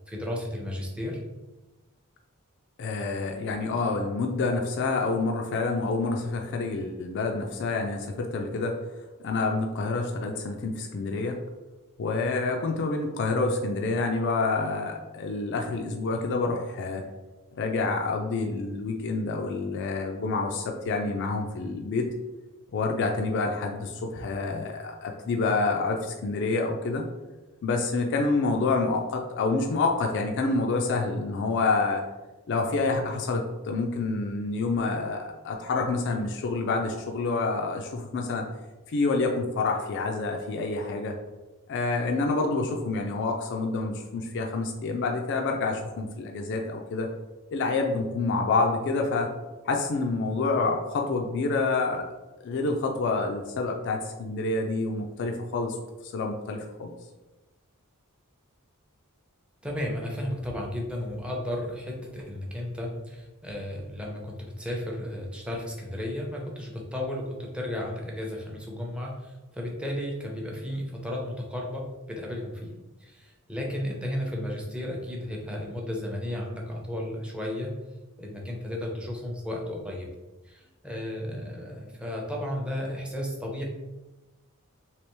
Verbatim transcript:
في دراسة الماجستير؟ آآ يعني آه، المدة نفسها أول مرّة فعلًا وأول مرّة أسافر خارج ال البلد نفسها، يعني أنا سافرت قبل كده أنا من القاهرة اشتغلت سنتين في إسكندرية، وكنت ما بين القاهرة وإسكندرية يعني ب ال آخر الأسبوع كده باروح راجع أقضي الweekend أو ال الجمعة والسبت يعني معاهم في البيت، وأرجع تاني بقى لحد الصبح أبتدي بقى أقعد في إسكندرية أو كده. بس كان الموضوع مؤقت أو مش مؤقت يعني كان الموضوع سهل إن هو لو في أي حاجة حصلت ممكن يوم أ أتحرّك مثلًا من الشغل بعد الشغل وأشوف مثلًا في وليكن فرح، في عزا، في أي حاجة، آآ إن أنا برضه باشوفهم يعني هو أقصى مدة ما باشوفهمش فيها خمس أيام، بعد كده بارجع أشوفهم في الأجازات أو كده، الأعياد بنكون مع بعض كده، فحاسس إن الموضوع خطوة كبيرة غير الخطوة السابقة بتاعة إسكندرية دي ومختلفة خالص وتفاصيلها مختلفة خالص. تمام، أنا فاهمك طبعًا جدًا ومقدّر حتّة إنّك أنت آآ لمّا كنت بتسافر آآ تشتغل في إسكندرية ما كنتش بتطوّل وكنت بترجع عندك أجازة خميس وجمعة، فبالتالي كان بيبقى في فترات متقاربة بتقابلهم فيها. لكن أنت هنا في الماجستير أكيد هيبقى المدة الزمنية عندك أطول شوية، إنّك أنت تقدر تشوفهم في وقت قريب. آآ فطبعًا ده إحساس طبيعي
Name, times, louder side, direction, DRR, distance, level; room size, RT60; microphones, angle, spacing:
voice 1, 0.1-1.2 59.6-72.7 73.0-77.8 78.2-80.1 80.4-83.6, left 1 dB, 5° right, -1 dB, 0.6 m, -34 dB
voice 2, 2.8-8.8 9.2-11.4 12.0-17.0 17.5-22.1 22.7-27.0 27.6-32.0 32.5-38.4 38.9-41.1 41.7-47.1 47.5-49.3 49.6-52.0 52.4-55.8 56.0-56.9, left 3 dB, 55° left, 2 dB, 0.4 m, -28 dB
3.3 x 2.9 x 3.0 m, 1.1 s
head